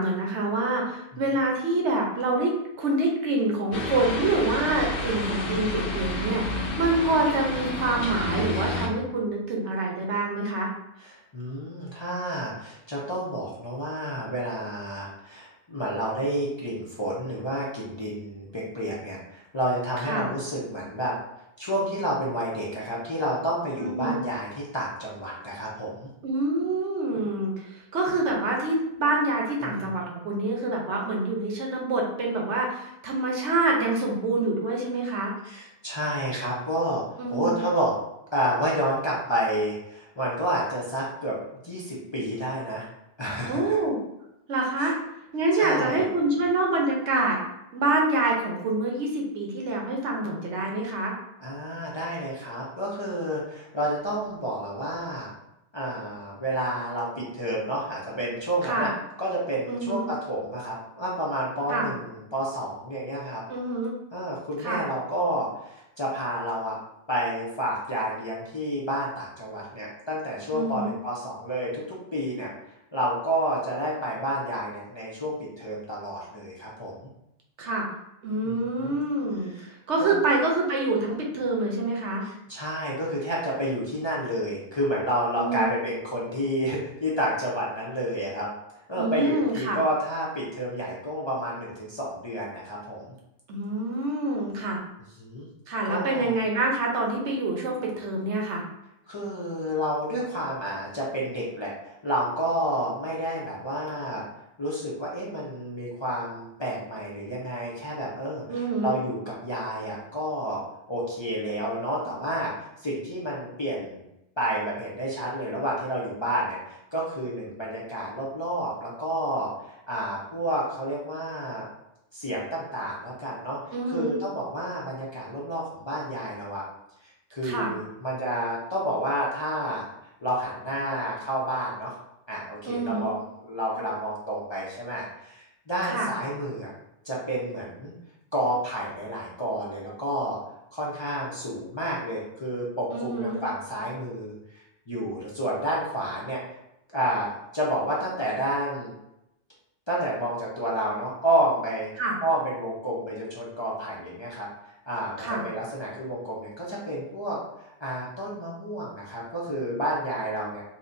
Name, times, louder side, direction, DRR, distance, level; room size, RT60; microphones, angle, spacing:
voice 1, 0.0-2.5 2.8-10.7 20.0-20.3 23.8-24.3 26.2-35.3 37.2-37.6 43.4-44.0 44.5-44.9 45.3-47.4 47.7-51.1 58.6-58.9 59.7-60.1 61.7-61.9 63.5-63.9 64.6-64.8 70.5-70.9 77.6-77.9 78.2-79.5 79.9-82.2 85.4-85.7 89.0-89.8 93.5-94.8 95.7-98.6 108.5-109.0 123.7-124.1 127.4-127.7 132.6-133.1 135.8-136.1 142.9-143.4 152.0-152.2 155.2-155.4, right 2 dB, 80° right, 0 dB, 1.0 m, -26 dB
sound 1, 3.7-8.9, left 2 dB, 75° left, 0.9 m, -30 dB
voice 2, 11.0-21.1 21.6-26.1 29.6-29.9 35.4-37.0 37.3-37.9 38.3-41.4 41.6-42.9 43.2-43.8 44.8-44.9 45.6-46.1 51.4-55.3 55.7-58.9 59.2-63.4 64.1-66.8 67.1-72.5 72.9-77.1 78.4-79.0 79.5-79.7 80.0-80.1 82.2-88.5 88.9-93.1 95.2-95.5 95.8-96.4 99.1-104.2 104.6-110.6 110.9-112.5 112.8-114.0 114.4-121.6 122.1-123.6 123.9-126.6 127.3-129.8 130.2-131.9 132.3-133.2 133.5-136.7 137.0-137.9 138.3-140.4 140.7-144.3 144.9-146.4 146.9-148.9 149.9-151.9 152.2-154.5 154.9-157.4 157.8-160.6, equal, 35° left, -6 dB, 0.5 m, -30 dB
4.2 x 2.1 x 2.6 m, 0.85 s
omnidirectional pair, 1.2 m